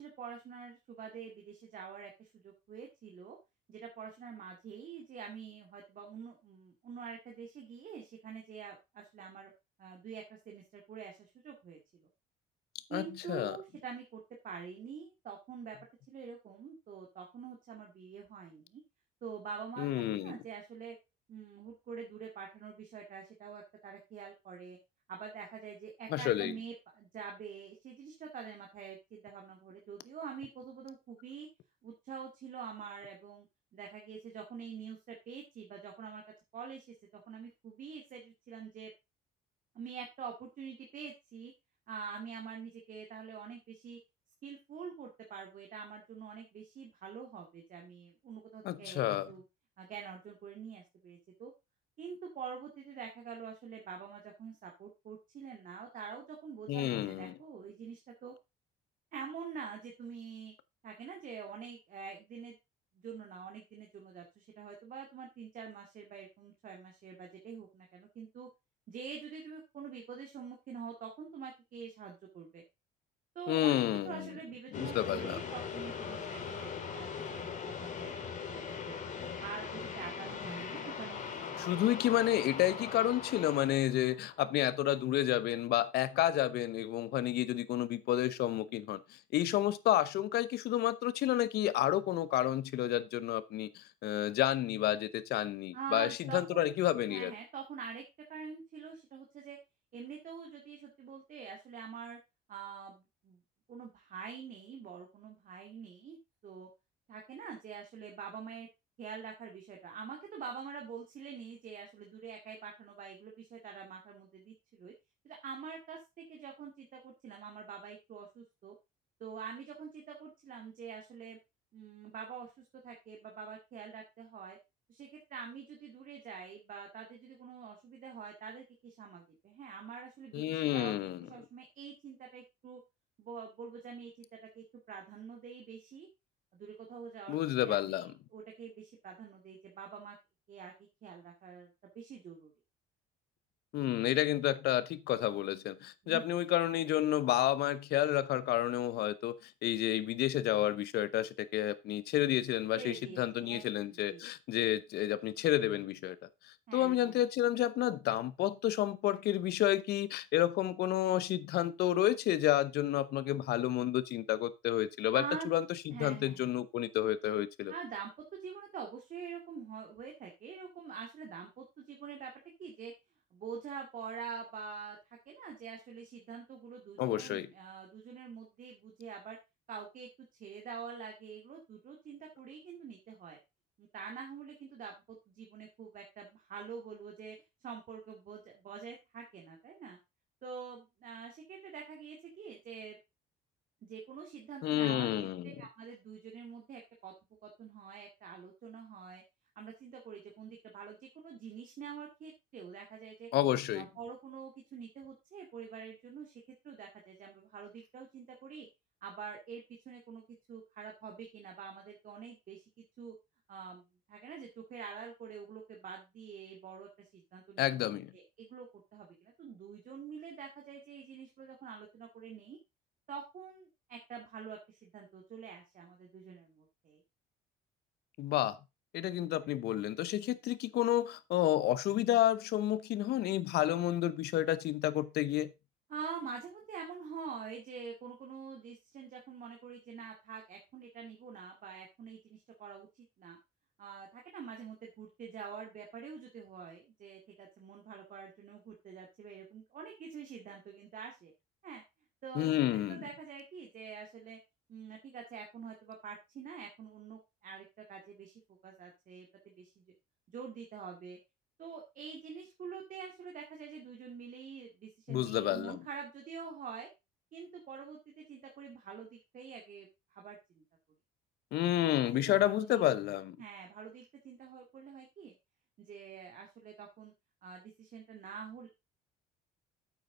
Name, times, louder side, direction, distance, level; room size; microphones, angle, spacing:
voice 1, 0.0-3.4 3.7-9.5 9.8-12.1 12.9-15.8 16.1-18.8 19.2-21.0 21.3-24.8 25.1-31.5 31.8-33.5 33.7-36.2 36.5-36.9 37.1-38.9 39.7-41.5 41.9-44.0 44.4-49.0 49.3-49.4 49.8-51.5 52.0-58.4 59.1-60.5 60.8-62.6 62.9-68.5 68.9-72.6 73.4-78.1 78.4-79.0 79.4-81.4 81.7-81.9 95.7-96.7 97.1-98.0 98.3-99.6 99.9-102.2 102.5-103.4 103.7-106.2 106.4-106.7 107.1-108.7 109.0-114.9 115.2-118.7 119.2-121.4 121.7-124.6 124.9-130.9 131.2-132.8 133.2-136.1 136.5-137.4 137.7-140.2 140.5-140.7 141.0-141.7 141.9-142.5 146.0-146.4 152.7-154.2 156.7-157.2 165.1-165.5 165.9-166.5 167.7-172.3 172.6-172.9 173.3-179.4 179.7-180.1 180.4-183.4 183.8-187.4 187.6-190.0 190.4-193.0 193.8-197.1 197.4-199.2 199.6-203.3 203.7-206.3 206.6-208.7 209.0-213.1 213.5-213.8 214.1-217.9 218.1-222.6 223.1-227.0 235.9-243.4 243.8-251.3 251.6-251.8 252.2-254.4 254.7-258.3 258.6-259.8 260.3-261.2 261.6-266.9 267.3-270.6 272.1-272.9 273.4-275.3 275.8-277.1 277.4-278.7, right 6 dB, 50° right, 2.2 m, -46 dB
voice 2, 12.9-13.6 19.8-20.4 26.1-26.5 48.6-49.3 56.7-57.3 73.5-74.3 74.7-75.4 81.6-97.3 130.3-131.3 137.3-138.1 143.7-156.2 156.7-167.7 177.0-177.5 194.6-195.5 203.3-203.8 217.6-218.1 228.2-228.6 228.9-235.5 252.3-253.0 265.1-265.8 271.5-273.4, left 13 dB, 75° left, 0.9 m, -30 dB
sound 1, 74.7-85.0, left 6 dB, 50° left, 2.7 m, -41 dB
8.8 x 8.1 x 3.8 m
cardioid pair, 110°, 17 cm